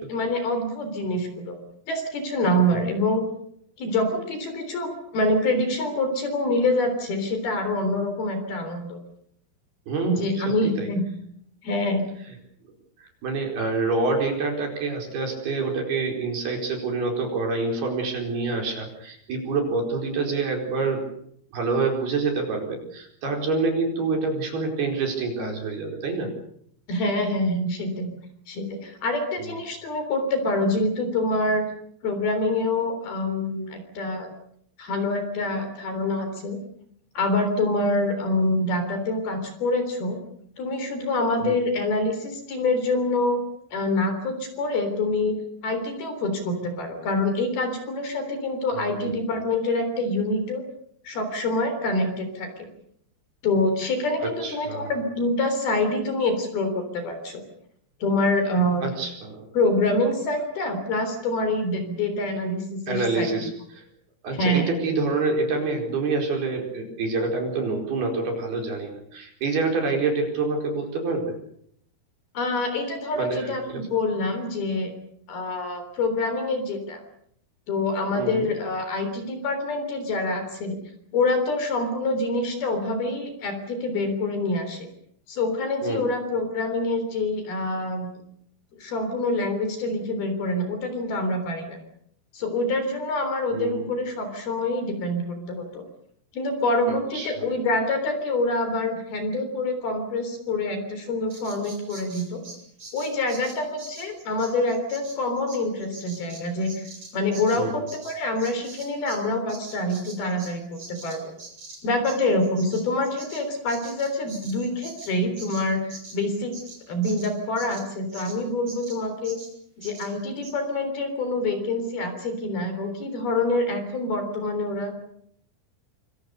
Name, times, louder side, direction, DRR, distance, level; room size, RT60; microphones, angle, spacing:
voice 1, 0.1-1.6 1.9-3.2 3.8-9.0 10.0-11.0 11.6-12.0 26.9-28.1 28.5-31.6 32.0-34.3 34.8-36.6 37.1-40.2 40.6-43.4 43.7-45.4 45.6-50.6 51.0-52.7 53.4-57.4 58.0-58.8 59.5-63.3 64.3-64.7 72.3-74.9 75.3-77.0 77.7-80.8 81.1-84.9 85.3-88.1 88.8-91.8 92.3-95.8 96.3-102.4 102.9-106.9 107.1-111.2 111.8-115.8 116.1-116.5 116.9-119.4 119.8-124.9, left 2 dB, 50° left, 7 dB, 5.1 m, -26 dB
voice 2, 9.9-10.9 13.0-21.0 21.5-26.3 29.4-29.5 41.4-41.6 48.9-49.0 54.2-55.0 58.8-59.5 62.9-63.8 64.2-71.3 73.2-73.8 78.2-78.5 85.8-86.1 93.5-93.8 96.9-97.4 107.6-107.7, right 3 dB, 50° right, 2 dB, 6.3 m, -27 dB
Bird vocalization bird call bird song, 101.3-109.2 109.5-118.4 118.7-119.0 119.2-119.5 119.8-120.1 120.4-120.5, right 3 dB, 30° right, 7.5 m, -44 dB
26.0 x 25.5 x 6.7 m, 0.69 s
omnidirectional pair, 6.0 m